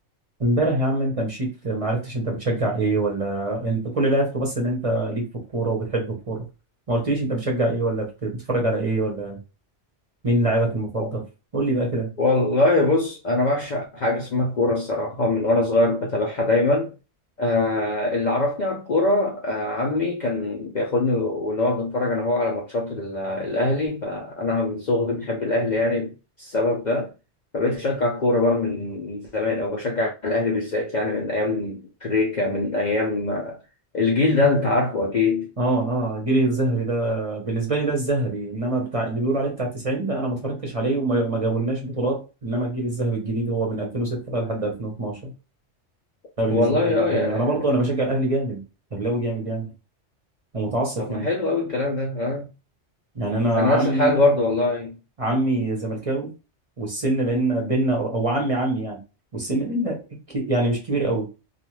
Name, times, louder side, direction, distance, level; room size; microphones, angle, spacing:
voice 1, 0.4-5.3 5.5-6.4 6.9-9.4 10.2-11.2 11.5-12.1 35.6-45.3 46.4-48.6 48.9-49.7 50.5-51.3 53.1-54.1 55.2-56.3 56.8-59.0 59.3-60.0 60.3-61.3, right 2 dB, 35° right, 0.8 m, -24 dB
voice 2, 12.2-16.9 17.4-26.1 26.4-27.1 27.5-33.6 33.9-35.5 46.5-47.5 51.0-52.5 53.6-55.0, left 2 dB, 50° left, 0.6 m, -23 dB
2.4 x 2.3 x 3.1 m
omnidirectional pair, 1.2 m